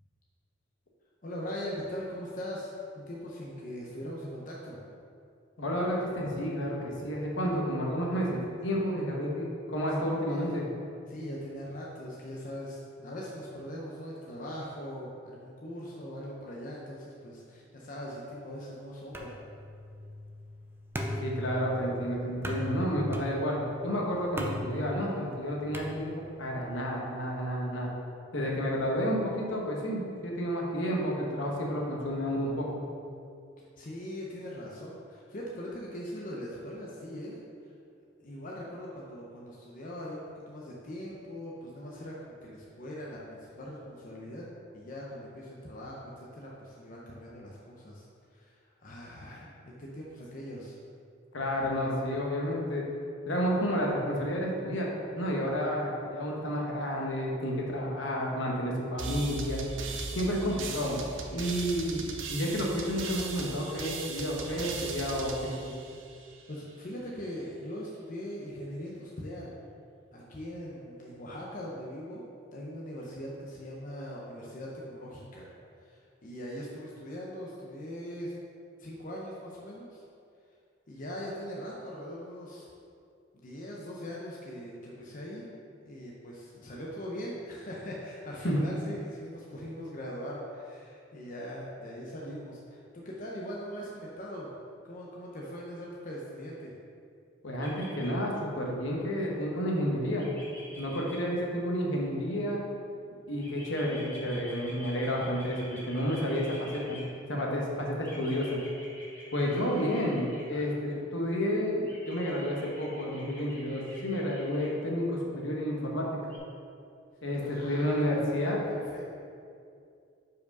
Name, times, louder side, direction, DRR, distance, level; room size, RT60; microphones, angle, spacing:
voice 1, 1.2-4.8 10.2-10.6 11.1-19.3 33.8-37.4 38.2-44.4 44.7-50.8 66.5-69.5 70.1-72.2 72.5-75.5 75.8-78.4 78.8-80.0 80.9-82.7 83.4-85.4 85.8-94.5 94.8-96.7 109.5-110.0 110.5-110.8 117.4-119.0, equal, 45° left, -4 dB, 0.7 m, -41 dB
voice 2, 5.6-10.6 21.2-27.9 28.3-32.7 51.3-52.8 53.3-54.9 55.2-59.6 60.1-61.0 61.3-65.7 88.4-88.6 97.4-100.3 100.8-102.6 103.3-107.0 107.3-108.6 109.3-116.2 117.2-118.6, equal, 75° left, -2 dB, 1.2 m, -31 dB
sound 1, 19.1-26.5, equal, 10° right, 0.4 m, -39 dB
sound 2, 59.0-66.5, right 4 dB, 75° right, 0.6 m, -38 dB
sound 3, 97.6-98.1 100.2-101.2 103.4-107.0 108.0-110.4 111.9-114.7 116.3-116.4, equal, 10° left, 1.4 m, -49 dB
5.2 x 4.7 x 5.3 m, 2.4 s
head